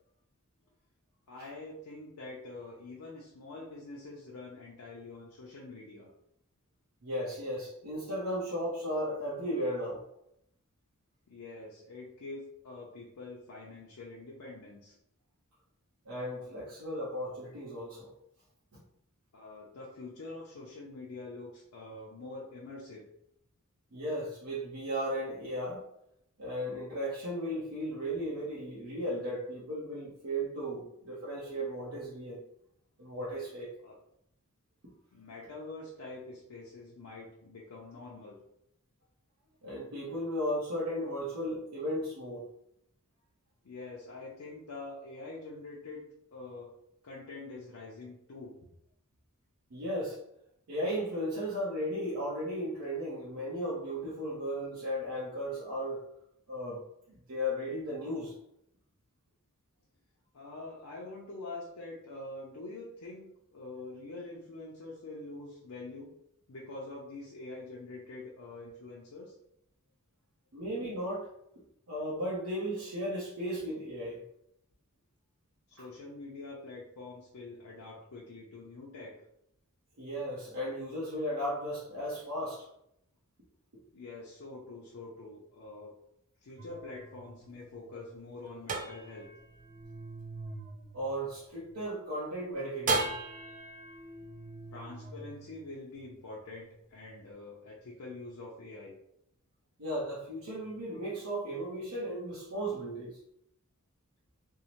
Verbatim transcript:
I think that uh, even small businesses run entirely on social media. Yes, yes. Instagram shops are everywhere now. Yes, it gives uh, people financial independence. And flexible opportunities also. Uh, the future of social media looks uh, more immersive. Yes, with V R and A R, and interaction will feel really very real that people will fail to differentiate what is real and what is fake. Uh, Metaverse type spaces might become normal. And people may also attend virtual events more. Yes, I think the A I generated uh, content is rising too. Yes, A I influencers are already already in trending. Many of beautiful girls and anchors are uh, they are reading the news. Uh, I want to ask that uh, do you think uh, real influencers will lose value because of these A I generated uh, influencers? Maybe not, uh, but they will share a space with A I. Social media platforms will adapt quickly to new tech. Yes, and users will adapt just as fast. Yes, so true, so true. Uh, future platforms may focus more on mental health. Or stricter content verification. Transparency will be important and uh, ethical use of A I. Yeah, the future will be a mix of innovation and responsibilities.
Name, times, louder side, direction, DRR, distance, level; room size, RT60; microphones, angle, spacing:
voice 1, 1.3-6.1 11.3-15.0 19.3-23.1 33.8-34.0 35.1-38.4 43.6-46.1 46.3-46.7 47.0-48.6 60.3-66.1 66.5-69.3 75.7-79.2 83.9-85.9 86.4-89.3 94.7-99.0, left 2 dB, 80° left, -3 dB, 0.5 m, -45 dB
voice 2, 7.0-10.0 16.1-18.1 23.9-25.8 26.4-32.4 33.0-33.7 39.6-42.5 49.7-50.2 50.7-56.0 56.5-56.8 57.1-58.3 70.5-71.3 71.5-74.2 80.0-82.7 90.9-93.2 99.8-103.2, equal, 70° right, -6 dB, 0.6 m, -35 dB
sound 1, 86.6-91.9 92.9-96.2, right 3 dB, 35° right, 0.3 m, -39 dB
2.6 x 2.0 x 2.9 m, 0.77 s
head